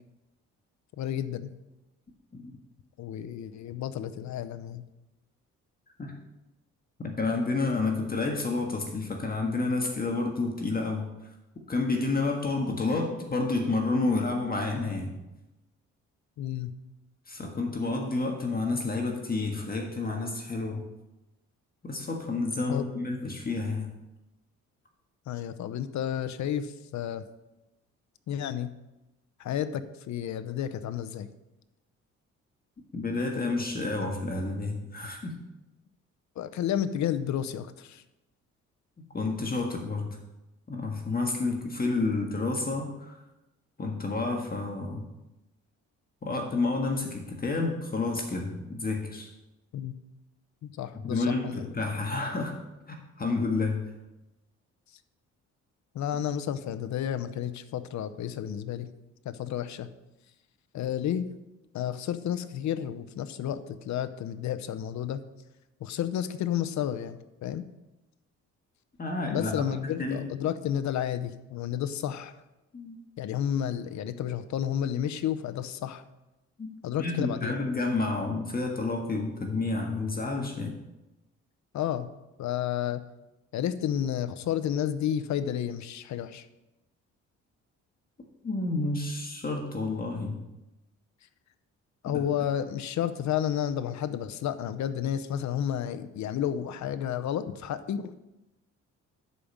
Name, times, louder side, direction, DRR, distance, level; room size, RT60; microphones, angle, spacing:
voice 1, 1.0-1.5 3.0-4.8 16.4-16.7 22.7-22.9 25.3-27.2 28.3-28.7 29.4-31.3 34.0-34.1 36.4-38.0 49.7-49.9 50.6-51.7 55.9-58.9 59.2-59.9 60.7-61.2 61.7-65.2 65.8-67.6 69.3-72.3 73.2-76.0 76.8-77.6 81.7-82.1 82.4-83.0 83.5-86.5 92.0-98.2, left 10 dB, 70° left, 12 dB, 0.8 m, -31 dB
voice 2, 7.0-11.3 11.7-15.1 17.3-20.8 21.8-23.9 32.9-35.4 39.1-40.1 40.7-43.2 43.8-45.1 46.2-49.3 51.0-52.6 52.9-53.8 69.0-70.3 72.7-73.0 76.6-76.7 77.0-80.7 88.4-90.4, left 3 dB, 30° left, 2 dB, 1.6 m, -30 dB
11.0 x 5.2 x 7.3 m, 0.98 s
cardioid pair, 90°, 30 cm